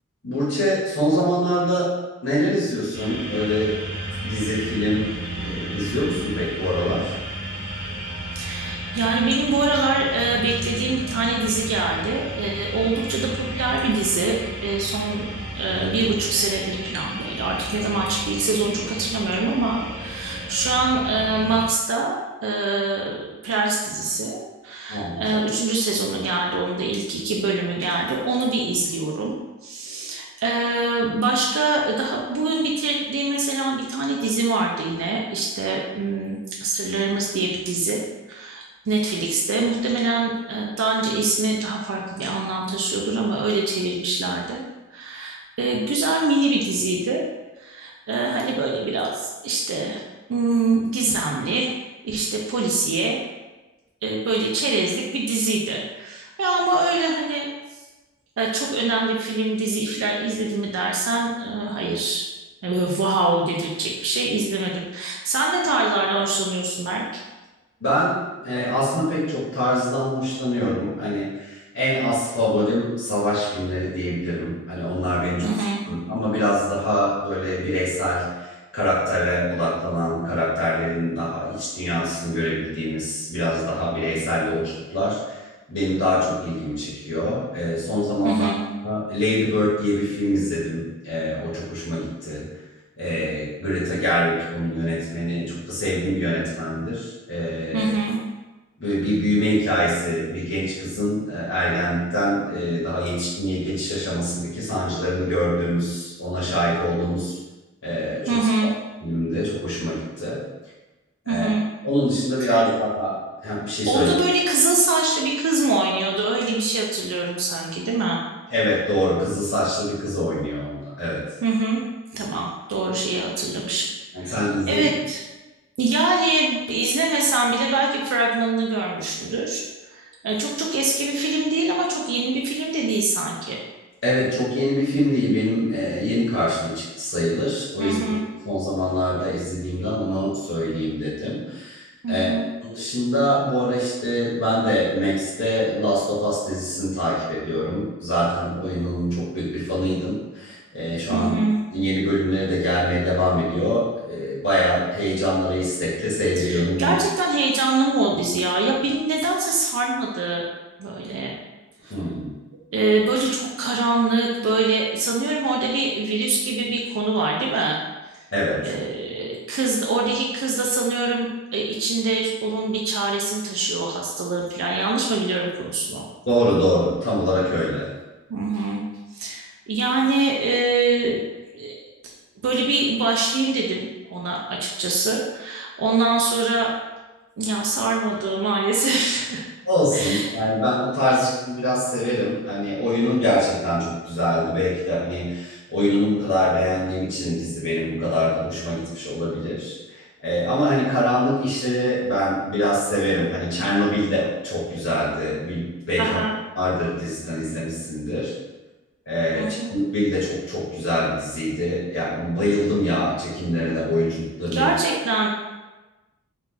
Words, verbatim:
Burçe, son zamanlarda neler izliyorsun? Böyle dizi, film e, izliyor musun pek bu aralar? Yani benim bu aralar e, beklediğim bir tane dizi geldi. E, oldukça da popüler bir dizi. E, son e, bir buçuk senedir planlıydı. Artık ne zaman çıktı ilk sezonu çok hatırlamıyorum ama şu an e, Max'ta e, Prens dizisi. Hmm. E, üçüncü sezonu geldi. Onun da ilk iki bölümü geldi. Onu bir izliyorum. E, başka daha bugün bitirdiğim mesela bir tane dizi vardı yine. İşte hmm, Sırlarımız diye bir dizi. Netflix'te. Muhtemelen e, daha önce ismi daha farklı bir anlam taşıyordur ama öyle çevirmişlerdi. E, güzel mini bir diziydi. E, hani böyle biraz işte hmm, gizemli, işte polisiye, e, böyle çerezlik bir diziydi. Ya ama öyle hani e, çok önemli bir film, dizi falan izledim mi dersen e, hayır. Yani böyle wow dedirtecek bir şey izlemedim. Sen ne tarzlardan hoşlanıyorsun Berk? Ben e, aslında pek çok tarzdan hoşlanıyorum. Hani en az favorim savaş filmleri diyebilirim. Hani onlar beni Hı çok hı. tuttu. Ama biraz daha böyle bireysel karaktere odaklanan karakterlerin daha iç dünyasını görebildiğimiz biraz daha bireysel yolculuklar benim daha çok ilgimi çekiyor. E, son Hı hı. zamanlarda Lady Bird diye bir film izledim. E, o çok hoşuma gitti. E, Greta Gerwig onun yönetmeni. Çok da sevdiğim bir yönetmendir. Hı E, hı. Böyle bir büyüme hikâyesi, bir genç kızın, eee, ergenlikten, eee, daha yetişkinliğe geçiş aşamasındaki sancılarını gördüğümüz, ona şahit olduğumuz, eee, Hı çok hı. filmdi, çok hoşuma gitti. Hı Eee, hı. Onun dışında biraz daha Ha, bir şey Orada söyle böyle kızıl saçlı bir kız mı oynuyordu? Öyle bir şey hatırlıyorum sanki, değil mi? Evet, doğru. Kızıl saçlı bir kız oynuyor onda. Evet. Hı hı. Tamam, doğru şeyi hatırlamışım. Yani sen izledin mi? Evet. Yani izlemesem bile belki fragmanını görmüşümdür. E, çok çok eski bir film değil ama çok yeni bir film de değil sanki. Evet, çok yeni bir film değil. Benim eee, yeni karşıma çıktı sayılır. O Hı yüzden hı. son zamanlarda izlediğimden onu söyleyeyim dedim. Hı hı. Eee, onun dışında bu ara işte ben de Max'te Last of Us dizisini takip ediyorum. Zaten oyunun çok büyük bir fanıydım. Eee, şu Hı an hı. yeni bölümleri de gelmeye devam ediyor. Eee, bayağı heyecanla ve istekle seyrediyorum bunu. Gerçekten heyecanlı mı o dizi ya? Ya beni nedense sarmadı böyle. Hımm. Ee, böyle çok karanlık, böyle sanıyorum orada bir virüs gibi bir konu var değil mi? Evet. Ee, kız, oradaki kız da sanıyorum e, içinde onun bir çaresini taşıyor o hastalığın falan. Yanlış mı biliyorum konusunu? Doğru, doğru. Tam olarak öyle. Hı hı. Yani e, böyle bir başlayayım dedim ona açıkçası. Ondan sonra ya sarmadı maalesef. Olsun. Yani ben bu tarz işleri biraz severim. Hani oyunun gerçekten çok güzeldi. Belki de hani oyununu bu kadar beğendiğim için dizi benim bu kadar da hoşuma gitmiş olabilir. Ee, ama hani karanlık işleri ben biraz severim. Hani Chernobyl de çok güzeldi. Bil- Belki Aha. vardır diziden izlemişsindir. Hı Ee, hı. Chernobyl de çok çok güzel bir diziydi. Yani bayıldım ya çekimlerine, oyunculuklarına. Gerçekten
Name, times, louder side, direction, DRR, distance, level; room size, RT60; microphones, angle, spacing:
voice 1, 0.2-1.9 2.2-3.7 4.2-7.1 24.9-25.4 67.8-75.4 75.9-78.2 78.7-85.4 85.7-88.5 88.8-92.4 93.0-97.9 98.8-107.3 107.8-108.4 109.0-110.4 111.3-111.5 111.8-113.2 113.4-114.1 118.5-121.2 124.1-124.9 134.0-138.2 138.4-142.3 142.6-151.3 151.7-156.9 161.9-162.3 168.3-168.7 176.3-177.9 189.6-206.2 206.6-208.3 209.1-214.7, equal, 60° left, -8 dB, 1.0 m, -24 dB
sound 1, 2.9-21.7, right 1 dB, 25° right, 1.0 m, -32 dB
voice 2, 8.4-15.3 15.5-38.0 38.3-44.6 44.9-47.2 47.6-50.0 50.3-51.7 52.0-53.2 54.0-57.5 58.4-62.3 62.6-67.2 75.4-75.8 88.2-88.6 97.7-98.2 108.3-108.7 111.3-111.7 112.4-112.7 113.9-118.2 121.4-121.8 122.1-123.9 124.2-125.2 125.8-133.6 137.8-138.2 142.0-142.5 151.1-151.6 156.4-160.5 160.8-161.3 161.8-162.0 162.7-167.8 168.6-176.1 178.3-178.8 179.1-181.2 181.5-181.9 182.4-186.7 187.4-189.4 189.9-190.3 206.0-206.4 209.3-209.7 214.5-215.3, right 3 dB, 90° right, -1 dB, 0.4 m, -24 dB
3.0 x 2.4 x 3.7 m, 1.1 s
head